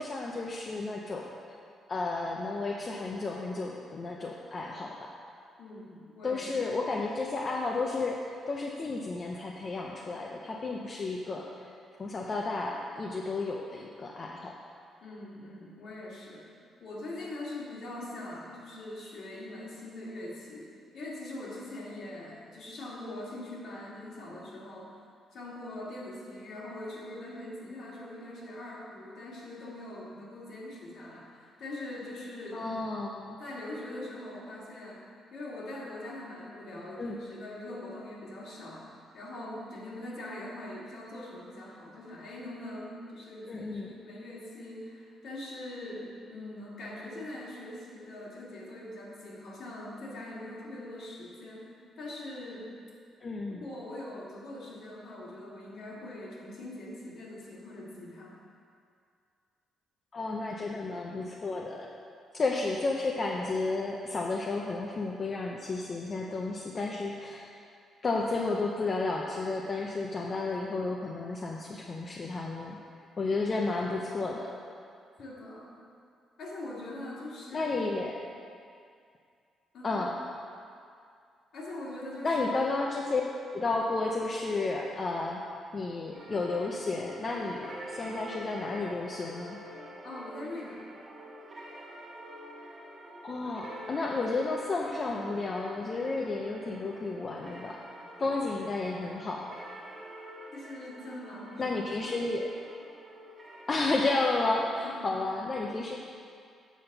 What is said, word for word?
上就是那种，呃，能维持很久很久的那种爱好吧。嗯，我都也是。是我感觉这些爱好都是都是近几年才培养出来的，它并不是一个从小到大一直都有的一个爱好。嗯嗯，我也是。我最近呢是比较想就是学一门新的乐器，因为其实我之前也就是上过兴趣班，很小的时候上过电子琴，然后我也学过弹弹吉他，学过弹吹二胡，但是都没有能够坚持下来。但是就是哦，在留学的时候，我发现，因为我在的国家还蛮无聊的，平时嗯的娱乐活动也比较少，然后整天闷在家里的话，也不知道做什么比较好，就想，哎，能不能就是自己学一门嗯乐器？但是，嗯，感觉现在学习的这个节奏也比较紧，好像在家也没有特别多的时间。但是，如果我嗯有足够的时间的话，我觉得我应该会重新捡起电子琴或者吉他。哦，那真的蛮不错的。确实，就是感觉小的时候可能父母会让你去学一些东西，但是到最后都不了了之了。但是长大了以后，有可能想去重拾它们，我觉得这蛮不错的。是的，而且我觉得就那是，你，嗯，嗯，而且我觉得就那你刚是，刚之前提到过，就是呃，你有留学，那你现在是在哪里留学呢？啊，我在瑞典。哦，那我觉得那算不上无聊，我觉得瑞典有挺多可以玩的吧，风景应该也很好。其实真的蛮不那你平错的。时也啊这样吗？好吧，那你平时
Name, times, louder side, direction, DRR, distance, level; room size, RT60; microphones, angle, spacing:
voice 1, 0.0-1.3 1.9-5.1 6.2-8.2 8.5-11.7 12.0-14.6 32.5-33.4 37.0-37.2 43.5-43.9 53.2-53.7 60.1-61.9 62.3-67.5 68.0-72.8 73.2-74.5 77.5-78.1 79.8-80.1 82.2-83.2 83.5-85.4 85.7-89.6 93.2-97.8 98.2-99.4 101.6-102.5 103.7-106.0, left 3 dB, 35° left, -1 dB, 0.5 m, -32 dB
voice 2, 5.6-6.5 15.0-16.4 16.8-20.7 20.9-24.9 25.3-32.7 33.4-35.0 35.3-51.7 52.0-52.7 53.6-58.4 75.2-75.7 76.4-77.8 79.7-80.0 81.5-82.3 90.0-90.8 100.5-102.1 104.8-105.1, left 1 dB, 65° left, -5 dB, 2.0 m, -42 dB
sound 1, 86.1-104.1, right 1 dB, 30° right, 1.7 m, -47 dB
7.1 x 4.2 x 6.6 m, 2.3 s
cardioid pair, 110°, 0 cm